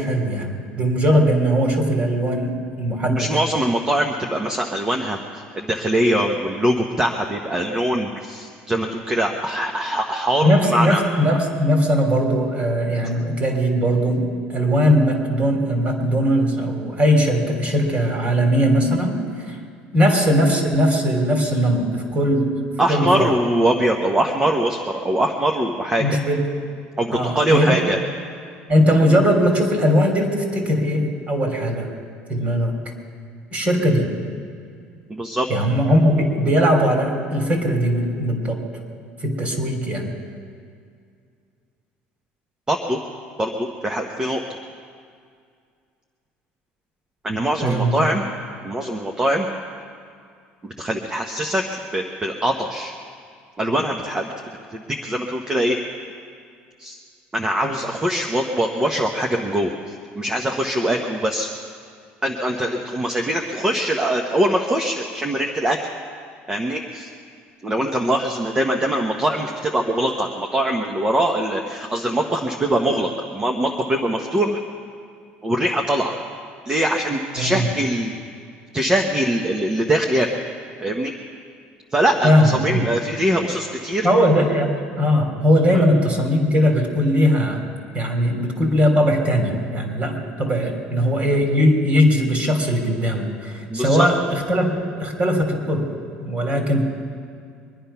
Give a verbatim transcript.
حلو يعني بمجرد انه هو شوف الالوان المحدده. مش معظم المطاعم تبقى مثلا الوانها الداخليه واللوجو بتاعها بيبقى لون زي ما تقول كده حار نفس بمعنى نفس نفس نفس انا برضو آه يعني تلاقي برضو الوان ماكدون ماكدونالدز او اي شركه شركه عالميه مثلا نفس نفس نفس نفس النمط في كل في كل احمر وابيض او احمر واصفر او احمر وحاجه مش كده؟ او اه برتقالي هي وحاجه. انت مجرد ما تشوف الالوان دي بتفتكر ايه اول حاجه في دماغك؟ الشركه دي. بالظبط. يعني هم هم بي- بيلعبوا على الفكره دي بالضبط في التسويق يعني. برضه برضه في ح- في نقطه ان معظم ايوه المطاعم معظم المطاعم بتخلي بتحسسك ب- بالعطش. الوانها بتح... بت- بتديك زي ما تقول كده ايه، انا عاوز اخش و- و- واشرب حاجه من جوه، مش عايز اخش واكل وبس. انت انت هم سايبينك تخش، الأ- اول ما تخش تشم ريحه الاكل، فاهمني؟ لو انت ملاحظ ان دايما دايما المطاعم مش بتبقى مغلقه، المطاعم اللي وراء ال- قصدي المطبخ مش بيبقى مغلق، الم- المطبخ بيبقى مفتوح والريحه طالعه. ليه؟ عشان تشهي ايوه ال- تشهي ال- ال- اللي داخل ياكل، فاهمني؟ فلا، فاهم التصاميم آه، فاهم. في ليها اسس كتير. هو ده اه هو دايما التصاميم كده بتكون ليها يعني بتكون ليها طابع تاني يعني لا طابع ان هو ايه ي- يجذب الشخص اللي قدامه بالظبط. سواء اختلف اختلفت الطرق ولكن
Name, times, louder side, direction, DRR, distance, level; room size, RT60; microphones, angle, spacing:
voice 1, 0.0-3.3 10.4-19.6 19.9-22.5 22.9-23.3 26.0-26.4 27.1-27.8 28.7-31.9 32.3-32.8 33.5-34.1 35.5-38.6 39.2-40.1 47.6-47.9 77.4-77.7 82.2-82.9 84.0-87.6 87.9-95.9 96.2-96.8, equal, 35° right, 3 dB, 3.3 m, -19 dB
voice 2, 3.1-5.2 5.5-11.0 22.8-26.0 27.0-28.0 35.1-35.5 42.7-43.0 43.4-44.4 47.2-48.2 48.6-49.5 50.6-52.9 53.6-54.3 54.7-55.8 56.8-57.0 57.3-59.7 60.1-61.5 62.2-65.8 66.5-67.1 67.6-74.6 75.4-76.2 76.7-78.2 78.7-80.3 80.8-81.1 81.9-84.1 85.7-85.8 93.7-94.1, right 1 dB, 20° right, 2 dB, 1.1 m, -22 dB
23.5 x 10.5 x 5.7 m, 2.2 s
cardioid pair, 120°, 4 cm